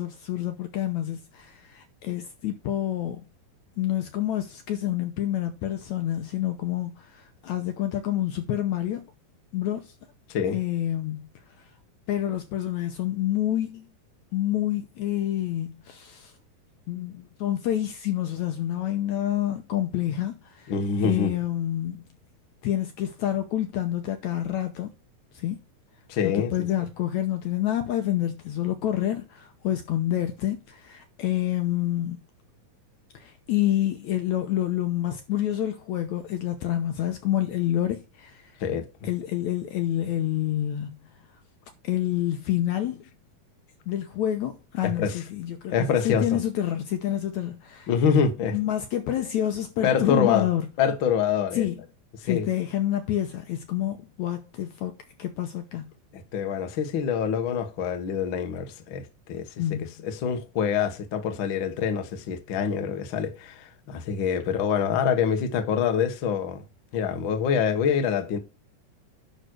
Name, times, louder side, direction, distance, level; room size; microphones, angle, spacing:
voice 1, 0.0-3.2 3.8-9.1 9.5-10.0 10.5-11.3 11.6-11.7 12.1-13.9 14.3-16.3 16.9-20.7 21.0-22.0 22.6-24.9 25.3-25.6 26.2-32.2 33.1-38.6 39.0-41.0 41.8-43.1 43.9-47.9 48.5-50.6 51.5-51.8 52.2-55.9 59.6-59.9, left 12 dB, 70° left, 1.9 m, -28 dB
voice 2, 20.7-21.3 26.1-26.5 38.6-38.9 45.0-45.2 45.7-46.4 47.9-48.6 49.8-50.5 50.8-51.7 52.2-52.5 56.1-59.0 59.3-59.5 60.0-66.6 66.9-68.4, left 7 dB, 55° left, 1.5 m, -25 dB
11.0 x 4.1 x 6.3 m
omnidirectional pair, 3.9 m